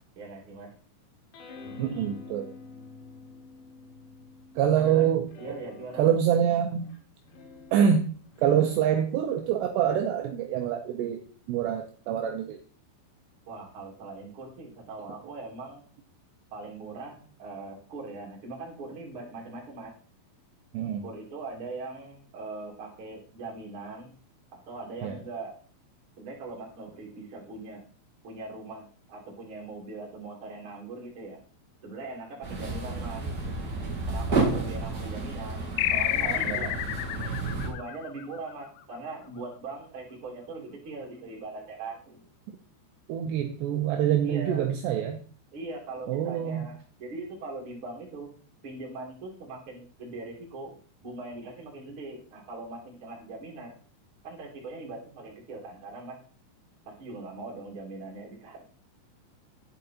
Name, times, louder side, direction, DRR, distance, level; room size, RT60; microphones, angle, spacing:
voice 1, 0.2-0.7 4.8-5.1 5.4-6.1 13.5-15.9 16.5-19.9 21.0-24.1 24.5-25.6 26.2-27.9 28.2-31.4 31.8-33.3 34.1-36.7 37.6-42.3 44.2-44.7 45.5-48.3 48.6-50.8 51.0-53.7 54.2-56.2 56.8-58.6, right 3 dB, 35° right, -2 dB, 2.6 m, -41 dB
sound 1, 1.3-4.7 5.2-12.0, left 4 dB, 65° left, 3.5 m, -49 dB
voice 2, 1.8-2.5 4.6-5.2 6.0-6.9 7.7-8.0 8.4-11.2 11.5-12.6 20.7-21.0 25.0-25.2 36.2-36.7 43.1-45.2 46.1-46.7, right 9 dB, 80° right, 3 dB, 2.6 m, -25 dB
sound 2, 32.4-37.7, right 3 dB, 60° right, 1.0 m, -31 dB
sound 3, 35.8-38.8, left 13 dB, 80° left, 3.0 m, -30 dB
11.0 x 5.3 x 4.3 m, 0.42 s
omnidirectional pair, 5.5 m